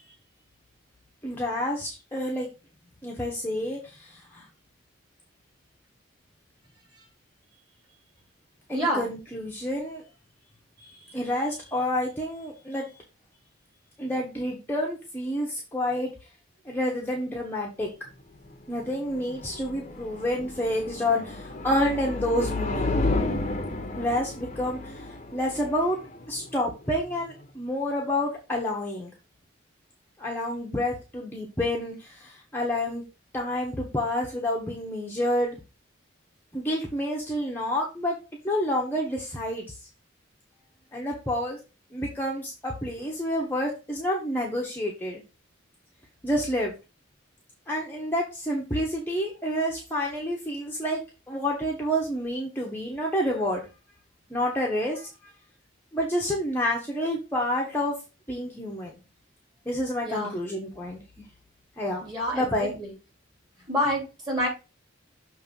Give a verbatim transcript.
Drast, uh, like if I say in Yeah. conclusion, rest, or I think that that return feels quiet rather than dramatic. Nothing needs to be proven, fixed, or earned in those moments. Rest become less about stopping and more about allowing, allowing breath to deepen, allowing time to pass without being measured. Guilt may still knock, but it no longer decides, and the pause becomes a place where worth is not negotiated, just lived. And in that simplicity, rest finally feels like what it was meant to be, not a reward, not a risk, but just a natural part of being human. This is my Yeah. conclusion point. Yeah. Yeah, Bye bye. exactly. Bye. It's a nice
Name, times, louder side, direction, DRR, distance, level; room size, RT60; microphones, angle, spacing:
voice 1, 1.2-2.5 3.0-4.5 8.7-10.0 11.1-12.9 14.0-16.1 16.7-17.9 18.7-23.0 24.0-26.0 26.3-29.1 30.2-33.0 33.3-35.6 36.5-38.2 38.4-39.7 40.9-41.6 41.9-45.2 46.2-46.7 47.7-51.0 51.3-53.7 54.3-55.3 55.9-57.9 58.3-58.9 59.7-61.0 61.8-62.1 62.3-62.7, left 1 dB, 10° left, -2 dB, 1.0 m, -29 dB
voice 2, 8.7-9.0 60.0-60.3 62.0-62.5 62.8-62.9 63.7-64.5, equal, 20° right, -2 dB, 2.9 m, -27 dB
sound 1, 18.5-27.4, left 2 dB, 35° left, 0.9 m, -32 dB
6.6 x 3.3 x 5.3 m, 0.30 s
head